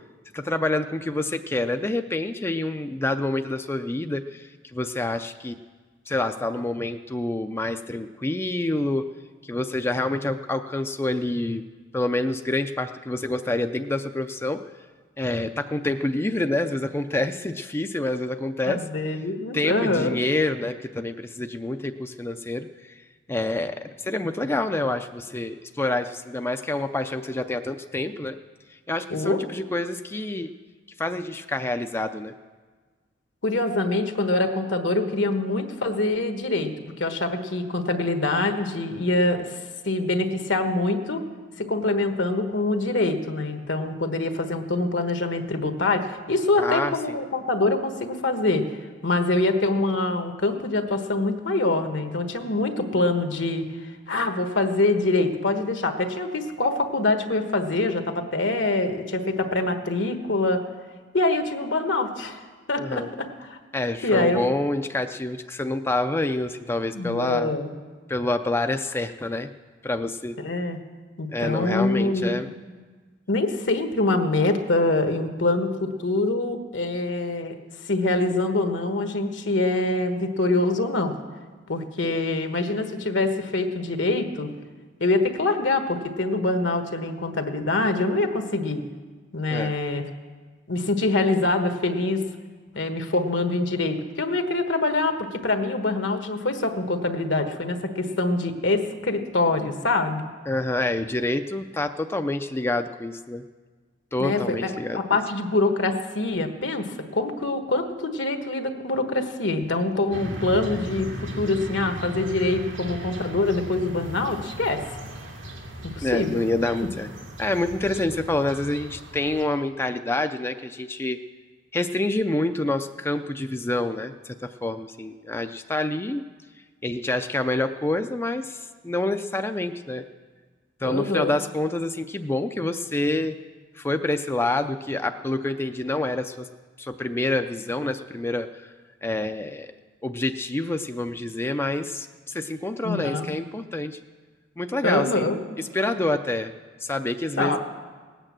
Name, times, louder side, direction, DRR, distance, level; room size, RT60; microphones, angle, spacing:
voice 1, 0.3-5.6 6.1-9.1 9.4-11.6 11.9-14.7 15.2-18.8 19.5-23.0 23.3-28.4 28.7-30.5 31.0-32.3 46.6-46.9 62.8-63.1 63.7-67.5 68.1-69.5 69.8-70.4 71.3-72.5 82.0-82.2 89.5-89.7 100.5-103.4 104.1-105.2 116.0-117.1 117.4-121.2 121.7-126.2 126.8-130.1 130.8-133.4 133.7-136.5 136.8-138.7 139.0-139.7 140.0-144.0 144.6-146.5 146.8-147.6, left 2 dB, 15° left, 7 dB, 0.4 m, -27 dB
voice 2, 18.7-20.2 29.1-29.4 33.4-36.7 37.0-39.6 39.8-41.2 41.6-48.6 49.0-60.6 61.1-62.4 62.7-63.6 64.0-64.4 66.9-67.7 70.4-70.8 71.2-72.4 73.3-77.5 77.8-81.1 81.7-84.5 85.0-88.8 89.3-90.0 90.7-92.2 92.7-100.3 104.2-114.8 115.8-116.4 130.8-131.3 142.8-143.3 144.8-145.4 147.4-147.6, left 2 dB, 75° left, 6 dB, 1.3 m, -24 dB
sound 1, 110.1-119.4, equal, 90° right, 2.7 m, -37 dB
18.0 x 9.0 x 7.5 m, 1.4 s
head